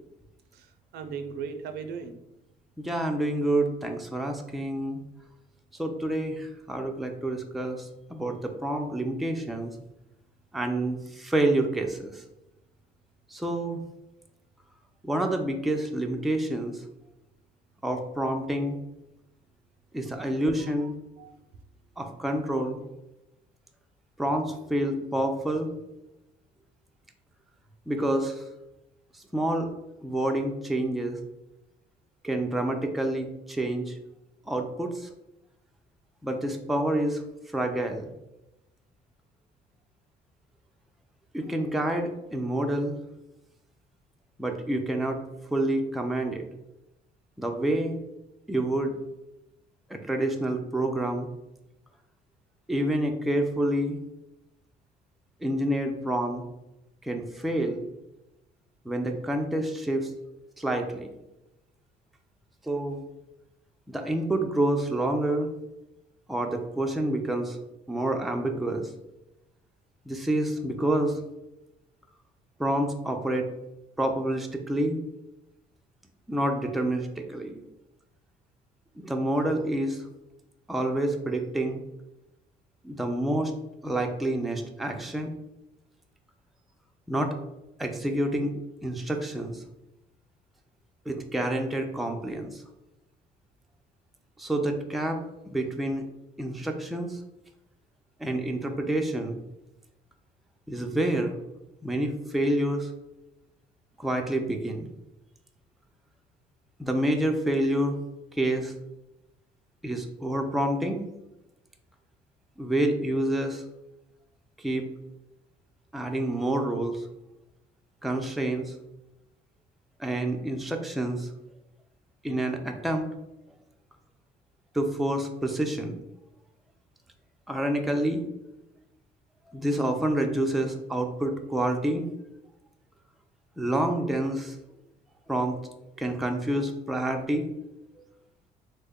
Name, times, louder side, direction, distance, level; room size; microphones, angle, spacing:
voice 1, 0.5-2.2 20.2-21.3, right 6 dB, 75° right, 0.4 m, -39 dB
voice 2, 2.9-5.0 5.8-9.7 10.5-12.2 13.3-13.8 15.0-16.8 17.8-18.8 19.9-20.9 22.0-22.8 24.2-25.7 27.9-28.4 29.3-29.7 30.0-31.2 32.2-34.0 34.5-35.1 36.2-37.2 37.5-38.1 41.3-43.0 44.4-45.2 45.5-46.4 47.4-48.0 48.5-49.0 49.9-51.3 52.7-54.0 55.4-56.4 57.0-57.8 58.9-60.1 60.6-61.1 62.6-63.0 63.9-65.5 66.3-67.6 67.9-68.9 70.1-71.2 72.6-73.5 74.0-75.0 76.3-77.6 79.0-80.0 80.7-81.8 82.8-83.6 83.8-85.3 87.1-87.3 87.8-88.5 88.8-89.6 91.1-92.6 94.4-95.2 95.5-96.1 96.4-97.2 98.2-99.4 100.7-101.4 101.8-102.9 104.0-104.9 106.8-108.0 108.3-108.7 109.8-111.1 112.6-113.6 114.6-114.9 115.9-117.0 118.0-118.7 120.0-121.3 122.2-123.1 124.7-126.0 127.5-128.2 129.5-132.1 133.6-134.6 135.3-135.6 136.0-137.5 138.0-138.1, right 1 dB, ahead, 0.4 m, -28 dB
3.3 x 2.1 x 3.6 m
cardioid pair, 110°, 17 cm